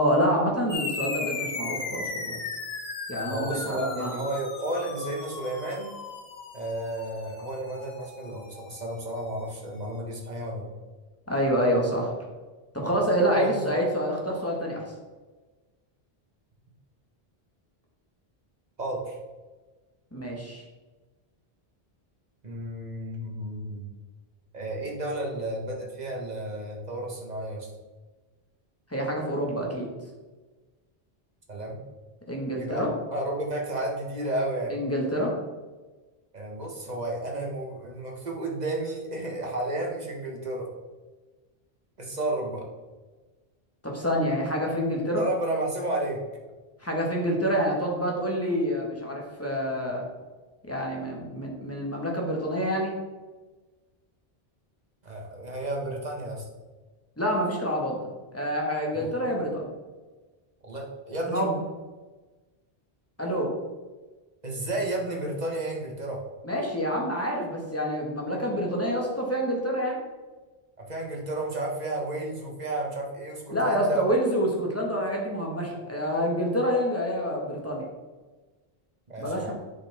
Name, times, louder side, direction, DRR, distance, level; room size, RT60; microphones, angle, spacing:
voice 1, 0.0-2.4 3.1-4.2 11.3-12.1 12.7-14.8 20.1-20.6 28.9-29.9 32.3-32.9 34.7-35.3 43.8-45.2 46.8-50.0 50.7-52.9 57.2-59.7 61.3-61.6 63.2-63.5 66.4-70.0 73.5-77.9 79.2-79.5, equal, 15° left, -1 dB, 1.7 m, -27 dB
sound 1, 0.7-9.6, left 4 dB, 80° left, 1.5 m, -37 dB
voice 2, 3.3-5.9 6.5-10.7 13.3-13.7 18.8-19.2 22.4-23.9 24.5-27.7 31.5-31.8 32.6-32.8 33.1-34.7 36.3-40.7 42.0-42.7 45.1-46.2 55.0-56.4 58.9-59.1 60.6-61.4 64.4-66.2 70.8-74.0 79.1-79.5, right 1 dB, 40° right, -1 dB, 1.7 m, -32 dB
9.7 x 5.7 x 3.6 m, 1.3 s
omnidirectional pair, 1.0 m